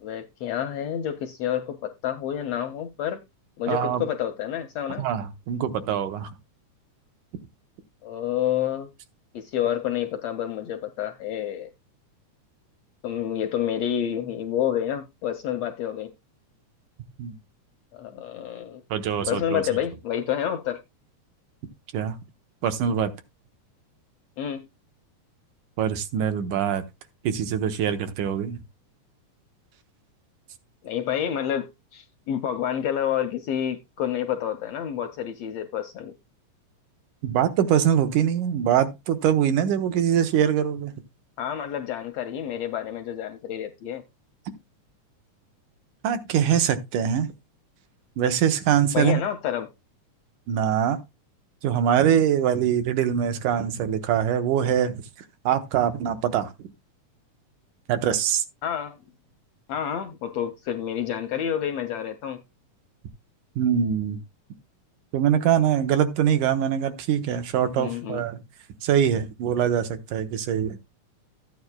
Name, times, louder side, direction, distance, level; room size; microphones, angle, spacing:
voice 1, 0.0-3.2 3.6-5.1 8.0-8.9 9.3-11.7 13.0-16.1 17.9-18.8 19.3-20.8 24.4-24.7 30.8-36.1 41.4-44.0 48.9-49.7 58.6-59.0 59.7-62.4 67.8-68.2, left 10 dB, 80° left, 1.5 m, -29 dB
voice 2, 3.7-4.0 5.0-6.3 17.2-17.4 18.9-19.6 21.9-22.2 22.6-23.1 25.8-26.8 27.2-28.6 37.2-40.9 46.0-47.3 48.2-49.2 50.5-51.0 51.6-55.0 55.5-56.5 57.9-58.4 63.6-64.2 65.1-68.4 68.8-70.8, right 9 dB, 85° right, 2.4 m, -23 dB
13.5 x 9.4 x 2.2 m
omnidirectional pair, 3.5 m